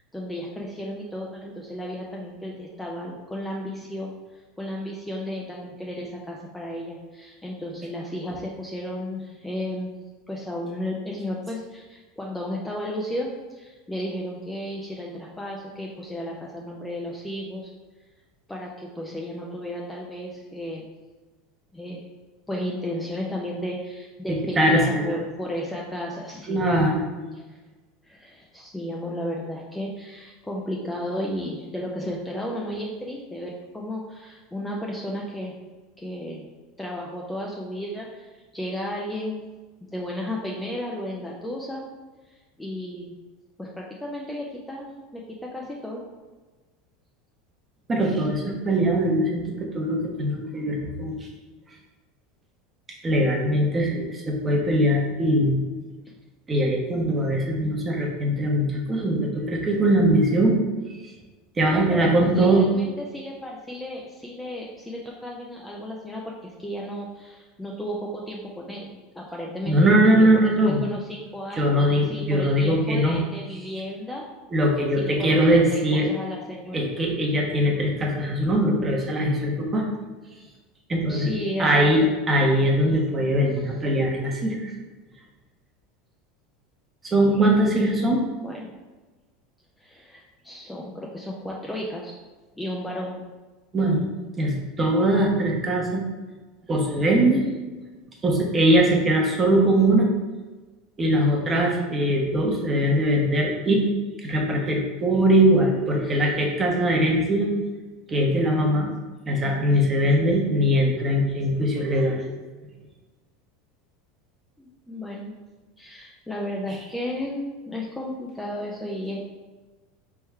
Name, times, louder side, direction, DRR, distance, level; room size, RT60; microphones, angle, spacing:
voice 1, 0.1-9.9 10.3-17.7 18.5-20.9 21.7-22.0 22.5-26.7 27.3-27.6 28.0-35.6 36.0-36.5 36.8-39.4 39.8-41.8 42.6-43.1 43.6-46.0 56.0-56.1 61.7-74.2 74.9-76.8 80.3-80.5 81.1-81.9 87.6-88.1 88.4-88.7 89.8-92.1 92.6-93.2 106.0-106.5 114.6-115.3 115.8-119.3, left 1 dB, 5° left, -2 dB, 0.5 m, -33 dB
voice 2, 24.5-25.1 26.5-27.0 47.9-51.3 53.0-55.6 56.5-60.6 60.9-61.1 61.6-62.6 69.7-70.8 71.6-73.2 74.5-76.1 76.7-79.8 80.9-84.7 87.0-88.2 93.7-94.1 94.4-96.0 96.7-97.4 98.2-100.1 101.0-103.8 104.2-107.5 108.1-108.9 109.2-112.3, right 1 dB, 25° right, 0 dB, 1.0 m, -21 dB
3.6 x 3.0 x 4.5 m, 1.2 s
supercardioid pair, 115°, 0 cm